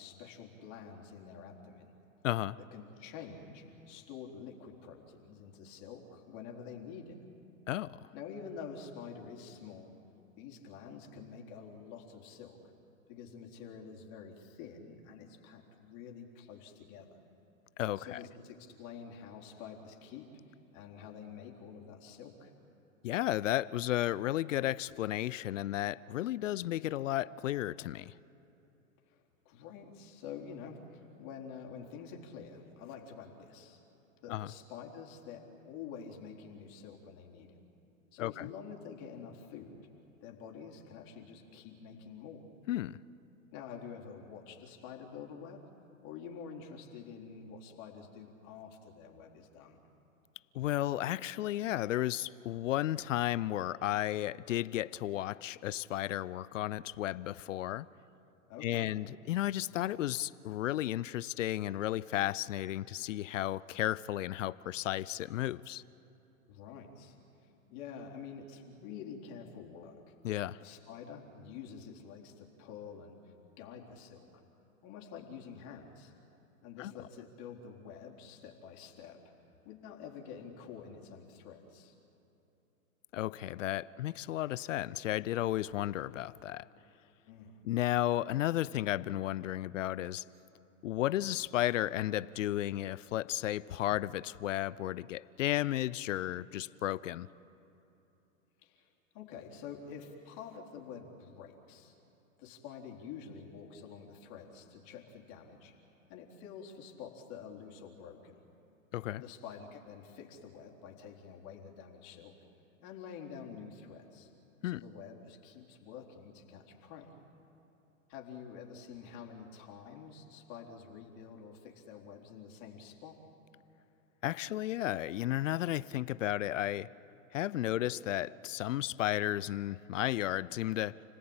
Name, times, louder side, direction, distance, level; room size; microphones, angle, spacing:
voice 1, 0.0-1.9 2.7-7.2 8.1-9.9 10.4-12.6 13.1-17.2 18.0-22.5 29.1-33.8 34.2-37.6 38.1-39.9 40.2-42.5 43.5-45.6 46.0-49.8 58.5-59.0 66.5-67.2 67.4-70.1 70.6-74.4 74.8-76.1 76.6-79.2 79.6-81.9 87.2-87.6 98.6-101.9 102.4-105.7 106.1-108.4 109.2-112.4 112.8-114.3 114.6-117.1 118.1-123.2, left 6 dB, 45° left, 3.9 m, -48 dB
voice 2, 2.2-2.6 7.7-8.0 17.8-18.2 23.0-28.1 34.3-34.5 38.2-38.4 42.7-43.0 50.5-57.9 58.6-65.8 70.2-70.6 76.8-76.9 83.1-86.7 87.6-90.2 90.8-97.3 108.9-109.2 114.6-114.8 124.2-126.9 127.3-131.0, left 14 dB, 65° left, 0.7 m, -33 dB
30.0 x 18.5 x 8.9 m
hypercardioid pair, 120°, 42 cm